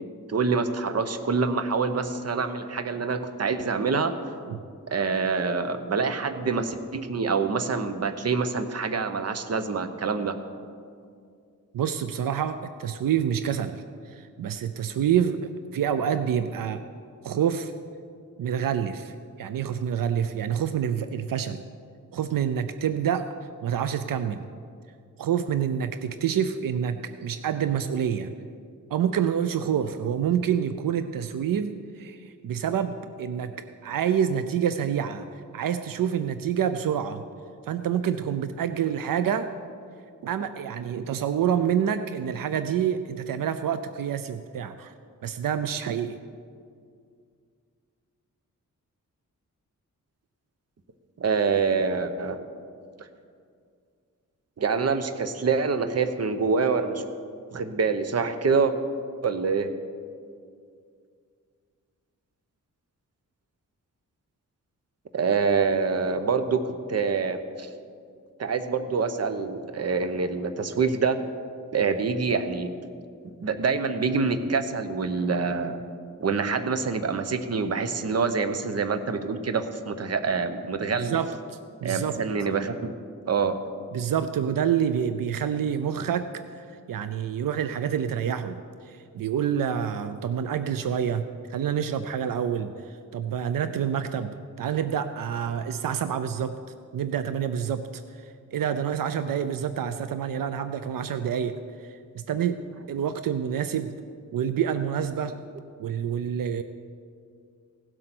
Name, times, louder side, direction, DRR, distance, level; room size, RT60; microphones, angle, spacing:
voice 1, 0.3-4.1 4.9-10.4 51.2-52.4 54.6-57.0 57.5-58.7 59.2-59.7 65.1-67.7 68.4-71.2 71.7-72.7 73.4-75.8 76.2-81.2 81.8-82.9 83.3-83.6, right 5 dB, 50° right, 9 dB, 0.9 m, -26 dB
voice 2, 11.7-16.8 17.2-17.7 18.4-21.7 22.1-23.3 23.6-24.4 25.2-28.3 28.9-33.5 33.8-37.2 37.6-39.5 40.2-44.9 45.2-46.2 80.9-82.2 83.9-96.6 96.9-102.6 102.9-103.9 104.3-105.3 105.8-106.6, right 8 dB, 85° right, 10 dB, 0.5 m, -27 dB
16.5 x 7.9 x 5.9 m, 2.2 s
wide cardioid pair, 130°, 33 cm